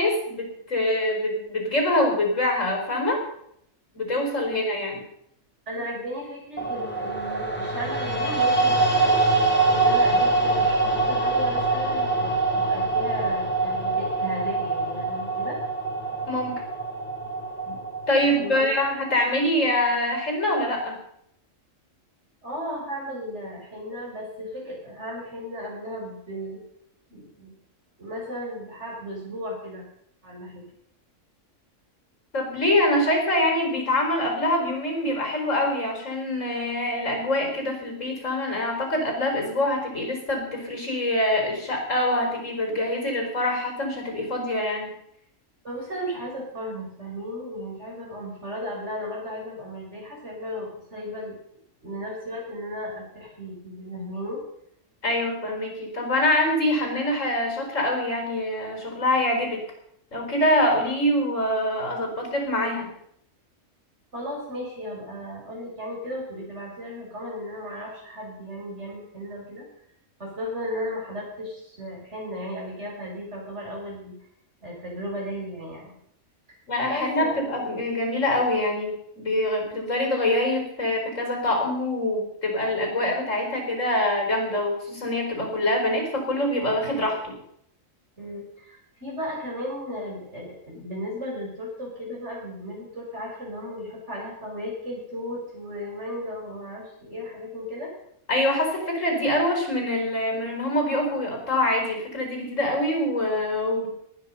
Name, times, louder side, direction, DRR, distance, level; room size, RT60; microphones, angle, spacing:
voice 1, 0.0-3.2 3.9-5.0 16.3-16.5 17.7-17.8 18.1-21.0 32.3-44.9 55.0-59.6 60.1-62.9 76.7-87.4 98.3-103.9, left 1 dB, 75° left, 2 dB, 4.9 m, -25 dB
voice 2, 5.7-9.2 9.7-15.6 18.2-18.7 22.4-26.6 27.1-27.6 28.0-29.8 30.2-30.6 45.6-51.4 51.8-54.4 64.1-69.6 70.2-74.2 74.6-75.9 76.5-76.6 76.8-77.4 88.2-97.9, equal, 60° right, -3 dB, 6.3 m, -35 dB
sound 1, 6.6-18.8, right 3 dB, 10° left, 2.8 m, -24 dB
19.0 x 9.6 x 5.5 m, 0.71 s
omnidirectional pair, 1.3 m